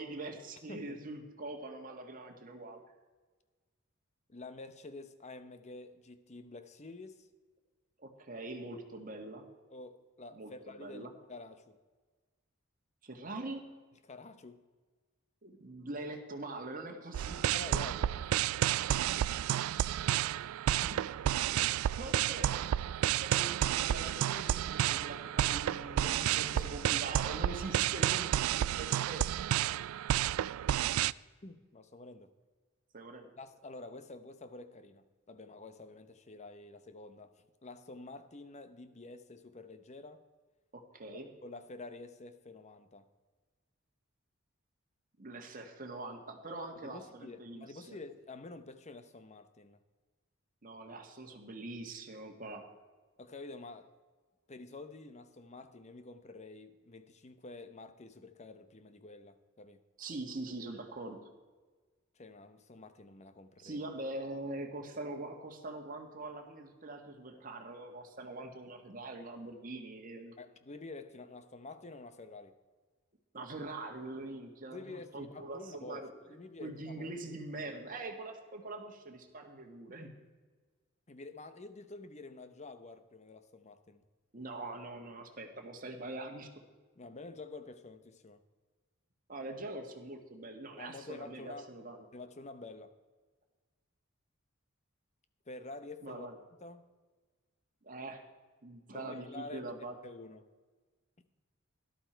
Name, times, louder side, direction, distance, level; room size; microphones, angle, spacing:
voice 1, 0.0-2.8 8.0-9.4 10.3-11.1 13.0-13.6 15.4-17.9 20.8-21.4 22.0-22.7 23.2-29.3 32.9-33.3 40.7-41.3 45.2-48.0 50.6-52.7 60.0-61.2 63.6-70.3 73.3-76.1 76.6-80.1 84.3-86.5 89.3-92.0 96.0-96.4 97.8-98.2 98.6-99.9, right 2 dB, 40° right, 1.7 m, -43 dB
voice 2, 4.3-7.3 9.7-11.8 14.1-14.6 17.5-18.1 19.1-19.3 23.4-23.6 26.0-26.9 28.6-28.8 31.4-32.3 33.4-37.3 37.6-40.2 41.1-43.1 46.8-49.8 53.2-53.9 54.5-59.8 62.2-63.9 70.4-72.5 74.6-77.1 77.6-77.7 81.1-84.0 87.0-88.4 90.8-91.7 92.1-93.0 95.5-96.3 96.6-96.9 98.9-99.7 100.0-100.5, left 3 dB, 35° left, 0.8 m, -49 dB
sound 1, 17.1-31.1, right 11 dB, 90° right, 0.3 m, -31 dB
12.5 x 11.5 x 4.5 m
head